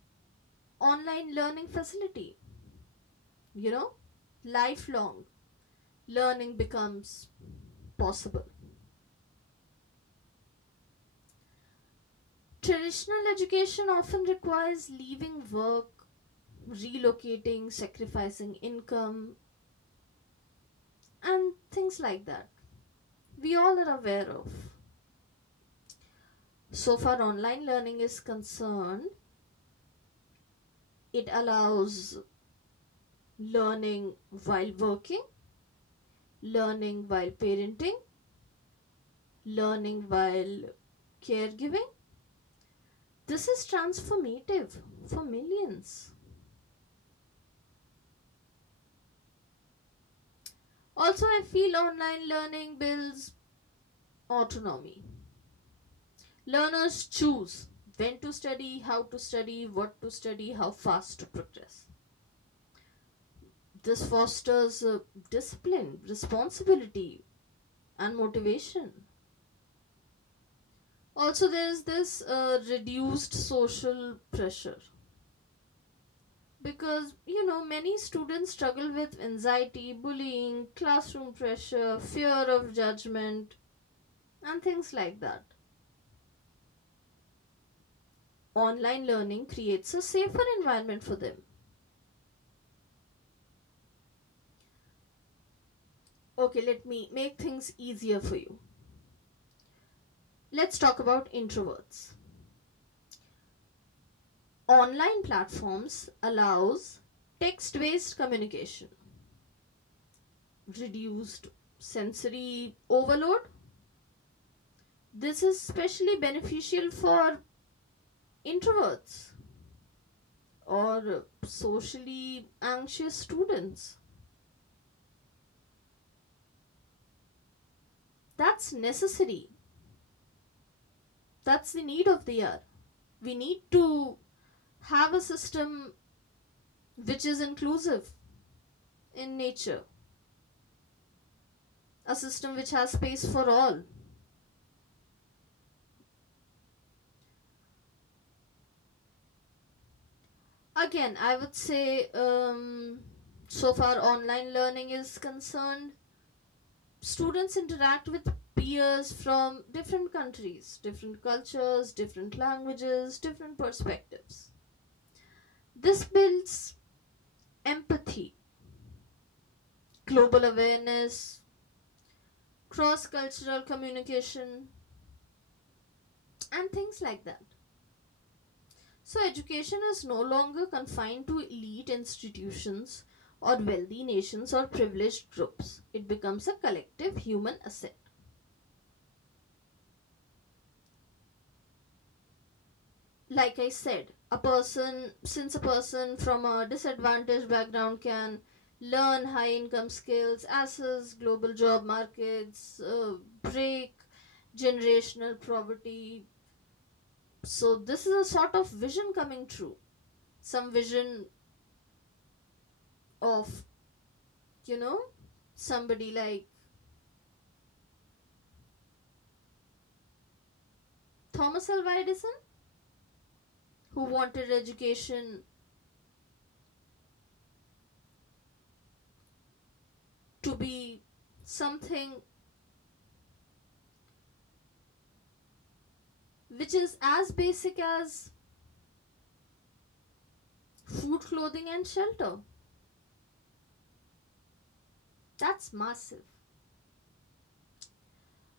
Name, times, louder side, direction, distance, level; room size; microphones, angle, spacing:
voice 1, 0.8-2.3 3.5-3.9 4.4-5.2 6.1-7.7 8.0-8.4 12.6-15.8 16.6-19.3 21.2-22.4 23.4-24.7 26.7-29.1 31.1-32.2 33.4-35.2 36.4-38.0 39.5-40.7 41.2-41.9 43.3-46.1 51.0-53.3 54.3-55.2 56.5-57.7 58.0-61.4 61.7-61.8 63.8-67.2 68.0-68.9 71.2-74.9 76.6-83.5 84.4-85.4 88.6-91.4 96.4-98.6 100.5-102.1 104.7-107.0 107.4-108.9 110.7-111.4 111.8-113.4 115.1-117.4 118.4-119.3 120.7-123.9 128.4-129.5 131.5-132.6 133.2-134.2 134.8-135.9 137.0-138.0 139.1-139.8 142.1-143.8 150.8-153.0 153.5-155.9 157.0-158.2 158.6-164.0 164.3-164.5 165.8-166.7 167.6-168.3 170.1-171.4 172.7-174.7 176.5-177.4 179.1-183.0 183.4-187.9 193.3-194.1 194.3-198.4 198.8-203.9 204.1-204.3 204.5-206.3 207.4-209.7 210.4-211.3 213.2-213.6 214.6-215.1 215.6-216.4 221.3-222.4 223.9-225.4 230.4-231.0 231.5-232.2 236.5-238.3 240.9-242.4 245.4-246.2, left 4 dB, 50° left, 0.5 m, -30 dB
3.1 x 2.3 x 4.3 m
head